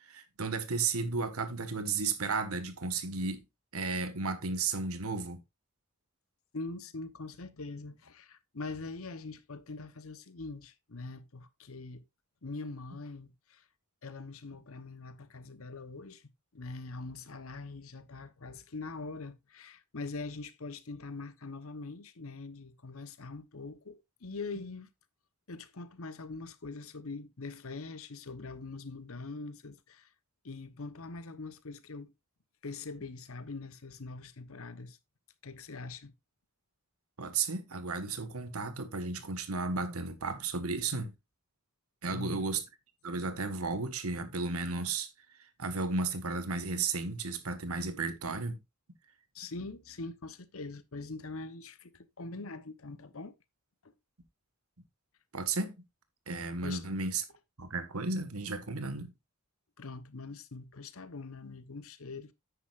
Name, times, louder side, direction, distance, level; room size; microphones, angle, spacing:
voice 1, 0.0-3.4 3.7-5.4 37.2-41.1 42.0-42.6 43.0-45.1 45.6-48.6 55.3-55.7 56.3-57.2 57.6-59.1, right 4 dB, 90° right, 1.6 m, -33 dB
voice 2, 6.5-12.0 12.4-13.6 14.0-16.2 16.5-24.9 25.5-30.1 30.4-32.1 32.6-35.0 35.4-36.1 42.0-42.4 49.3-53.3 53.8-53.9 56.6-56.8 59.8-62.3, left 3 dB, 75° left, 1.1 m, -43 dB
9.8 x 9.3 x 2.5 m
head